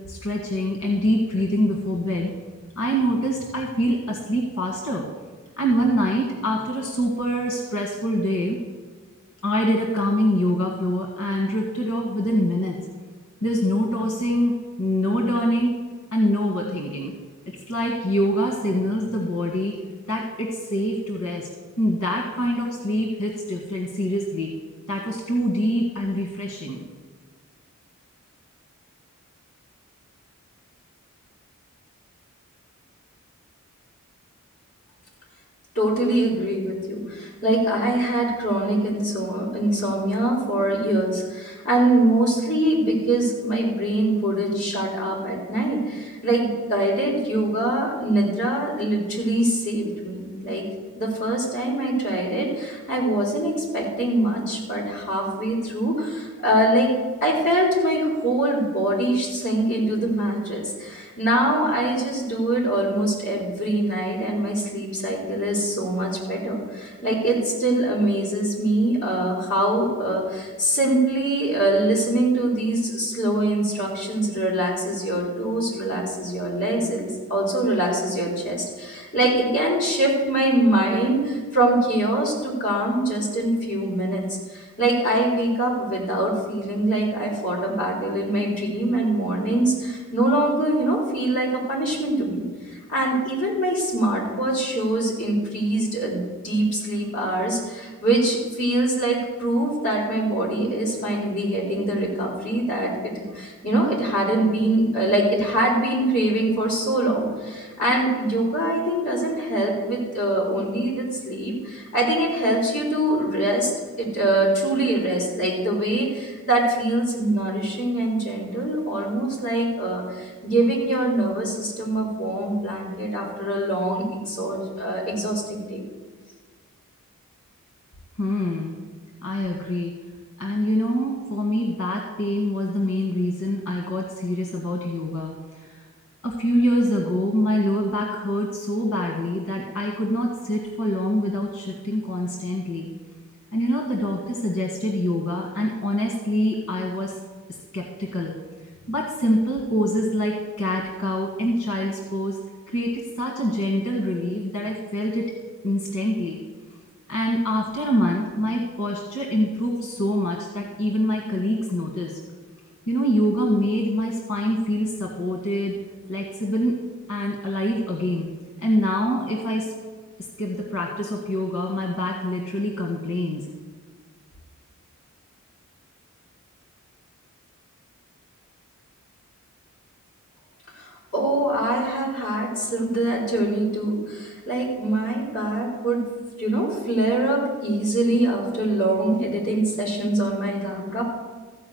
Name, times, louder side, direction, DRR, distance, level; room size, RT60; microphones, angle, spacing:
voice 1, 0.1-2.3 2.7-5.0 5.6-8.6 9.4-12.8 13.4-15.7 16.1-17.1 17.7-19.8 20.1-21.5 21.8-24.5 24.9-26.8 128.2-128.7 129.2-129.9 130.4-135.8 136.2-142.9 143.5-147.2 147.7-148.3 148.9-152.4 152.7-155.3 155.6-156.3 157.1-162.2 162.9-165.7 166.1-166.7 167.1-168.3 168.6-169.7 170.4-173.4, equal, 75° left, 0 dB, 1.7 m, -25 dB
voice 2, 35.8-50.6 51.0-56.9 57.2-84.2 84.5-113.7 114.0-125.8 180.7-186.0 186.4-191.0, right 1 dB, 35° left, -3 dB, 3.8 m, -23 dB
14.5 x 5.0 x 7.9 m, 1.4 s
head